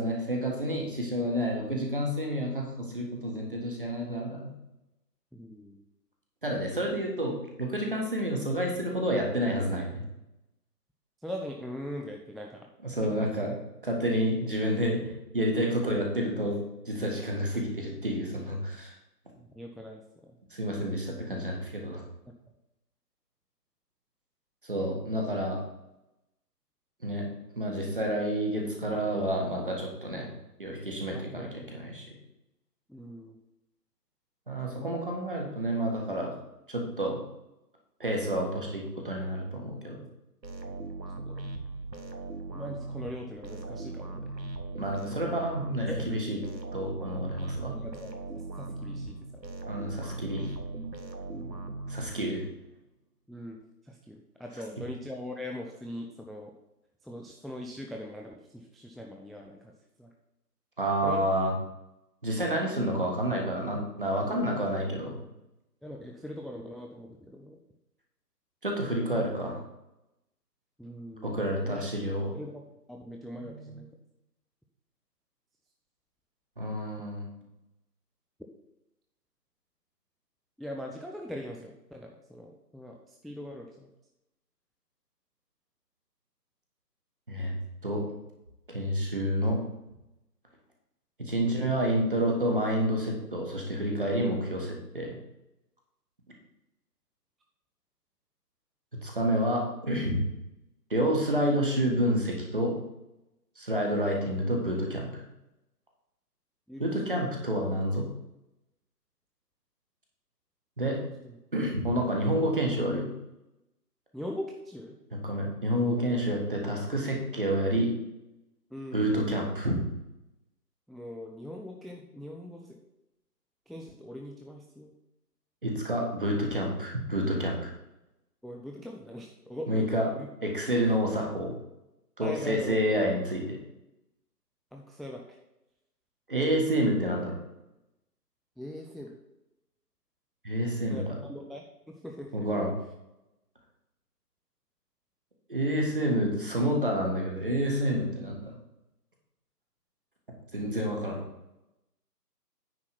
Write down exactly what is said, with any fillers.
ね、生活に支障が出ないろくじかん睡眠を確保することを前提としてやらないとダメだな。うん。ただね、それで言うと、ろくじかん睡眠を阻害するほどはやってないはずないね。その後に、うーんって言って、なんか。そう、なんか、勝手に自分でやりたいことをやってると、実は時間が過ぎてるっていう、その、よくないっすね。すいませんでしたって感じなんですけど。そう、だから、ね、まあ実際来月からはまたちょっとね、気を引き締めていかなきゃいけないし。うん。あそこも考えるとね、まあだから、ちょっと、ペースは落としていくことになると思うけど。毎日この量っていうのは難しいかもね。まあ、それはね、厳しいと思われますわ。さす厳しいってさ。あの、さすきり。さすきゅう。うん、さすきゅう。あと、土日は俺も普通に、その、その、そのいっしゅうかんでもなんか普通に復習しないと間に合わない感じです。ああ、実際何するのか分かんないからな、な分かんなくはないけど。いや、なんかエクセルとかなのかなと思うけど。ちょっと振り返るか。うん。送られた資料を。あ、めっちゃうまいわけじゃないから。うーん。いや、まあ時間かけたらいきますよ。ただ、その、まあ、スピードがあるわけじゃないです。えーっと、研修のいちにちめはイントロとマインドセット、そして振り返り、目標設定。ふつかめは両スライド集分析とスライドライティングとブートキャンプ。ブートキャンプとは何ぞで、もうなんか日本語研修あるよ。日本語研修なんか日本語研修やってタスク設計をやり、うん、ブートキャンプ。もう日本語研日本語研修って俺に一番必要。いつかブートキャンプ、ブートキャンプ。おい、ブートキャンプ何？むいか、Excel の作法と生成 エーアイ について。あ、くそやばい。エーエスエム ってなんだろう？ エーエスエム？ エーエスエム か。わからん。エーエスエム その他なんだけど、エーエスエム ってなんだろう？全然わからん。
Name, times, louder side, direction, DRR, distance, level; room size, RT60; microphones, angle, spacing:
voice 1, 0.0-4.5 6.4-10.0 12.8-13.5 13.8-16.6 16.8-18.9 20.5-22.0 24.6-25.6 27.0-27.3 27.6-30.3 30.6-32.0 34.5-36.3 36.7-37.2 38.0-40.0 44.7-46.4 46.7-47.7 49.7-50.5 51.9-52.4 60.8-61.5 62.2-65.2 68.6-69.5 71.2-72.4 73.4-73.8 76.6-77.3 87.3-87.5 87.8-88.0 88.7-89.6 91.2-95.1 99.0-100.2 100.9-102.7 103.6-105.2 106.8-108.1 110.8-111.0 111.5-113.1 115.2-117.9 118.9-119.8 125.6-127.7 129.7-130.1 130.4-131.5 132.2-133.6 136.3-137.4 140.4-141.2 142.3-142.7 145.5-148.5 150.5-151.2, equal, 30° right, 0 dB, 1.6 m, -29 dB
voice 2, 5.3-5.8 11.2-12.7 13.2-13.3 19.4-20.3 31.1-31.6 32.9-33.4 34.7-34.9 40.6-40.9 41.3-41.4 42.5-44.3 45.1-45.3 45.9-46.1 47.7-49.4 51.3-51.7 53.3-53.6 53.8-56.5 57.0-59.7 60.0-60.1 61.0-61.3 65.8-67.6 69.1-69.3 70.8-71.8 72.3-72.6 72.9-73.9 80.6-83.9 91.4-91.8 106.7-107.4 111.0-111.4 114.1-114.9 118.7-119.1 120.9-122.8 123.7-124.9 128.4-130.3 132.2-133.0 134.7-135.4 138.6-139.1 140.9-142.5, equal, ahead, 0 dB, 0.4 m, -41 dB
sound 1, 40.4-52.7, right 2 dB, 85° right, 1.3 m, -39 dB
9.4 x 4.2 x 5.9 m, 0.91 s
figure-of-eight pair, 160°, 49 cm